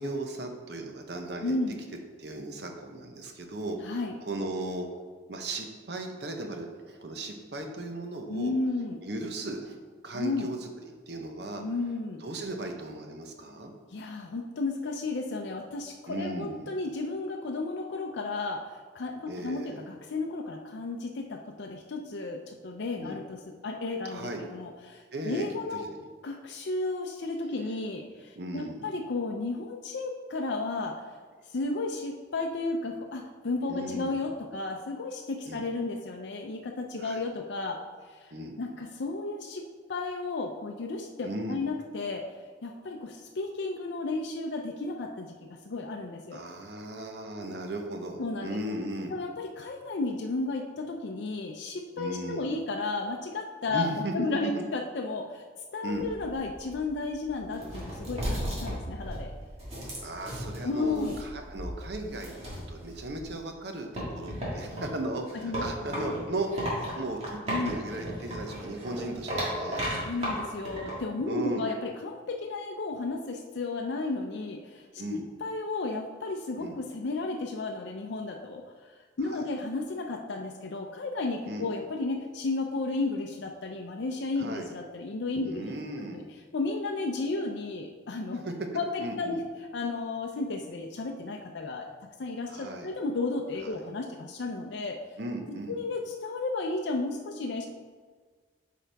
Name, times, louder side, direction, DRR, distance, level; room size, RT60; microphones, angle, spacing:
voice 1, 0.0-1.6 2.2-4.9 5.3-8.5 9.0-9.8 10.0-10.7 11.1-11.6 12.2-13.7 16.1-16.7 19.3-19.8 23.0-23.2 24.1-24.4 25.1-25.5 25.7-25.9 28.4-28.8 33.7-34.2 35.4-35.7 37.0-37.2 38.3-38.5 41.2-41.6 46.3-49.2 52.0-52.5 53.7-54.3 54.5-54.6 55.8-56.1 60.0-66.6 66.9-69.9 71.3-71.6 75.0-75.3 76.6-76.8 79.2-79.4 81.5-81.7 84.4-84.7 85.4-86.3 88.4-88.7 89.0-89.4 92.5-92.9 93.6-93.8 95.2-95.8, right 1 dB, 60° right, 4 dB, 0.8 m, -36 dB
voice 2, 1.4-1.8 3.8-4.1 8.3-9.0 10.1-10.5 11.6-12.2 13.9-23.4 23.6-25.9 26.2-31.0 31.5-37.8 38.1-38.3 38.6-39.6 39.9-42.2 42.6-45.3 45.7-46.4 48.2-48.6 49.1-55.4 55.7-59.3 60.6-61.1 65.3-65.7 67.5-67.8 69.9-74.8 75.1-78.6 79.2-85.6 86.1-86.2 86.5-88.4 88.7-89.4 89.7-91.9 92.2-95.0 95.5-97.7, left 3 dB, 70° left, 2 dB, 0.5 m, -33 dB
handling furniture, 55.9-63.2 64.0-71.0, equal, 35° right, 1.9 m, -35 dB
8.5 x 4.6 x 3.4 m, 1.5 s
head